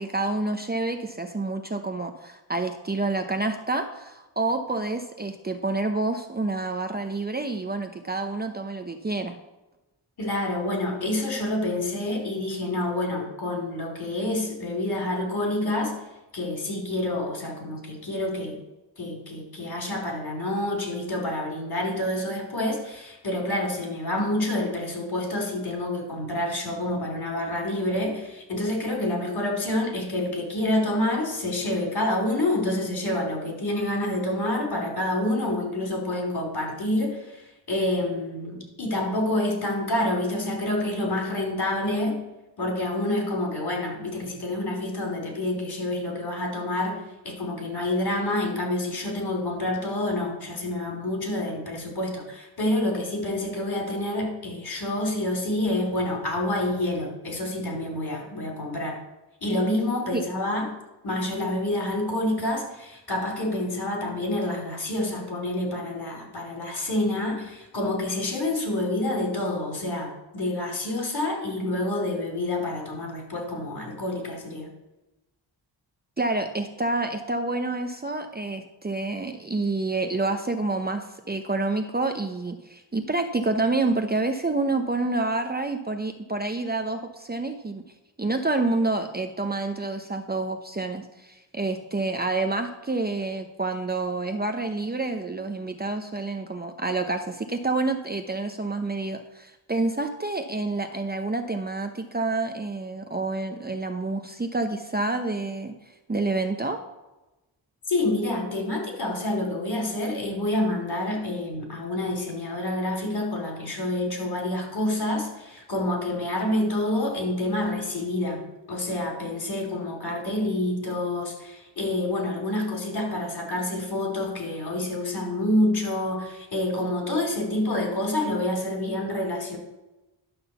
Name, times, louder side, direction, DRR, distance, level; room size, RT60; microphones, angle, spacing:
voice 1, 0.0-9.4 60.1-60.2 76.2-87.8 88.2-105.7 106.1-106.8, right 2 dB, 20° right, 6 dB, 0.7 m, -28 dB
voice 2, 10.2-15.9 16.3-18.6 19.0-42.2 42.6-47.0 47.2-59.0 59.4-60.7 61.0-74.7 107.9-118.4 118.7-129.6, left 1 dB, 55° left, 0 dB, 3.2 m, -28 dB
11.5 x 3.9 x 6.8 m, 1.0 s
cardioid pair, 75°, 44 cm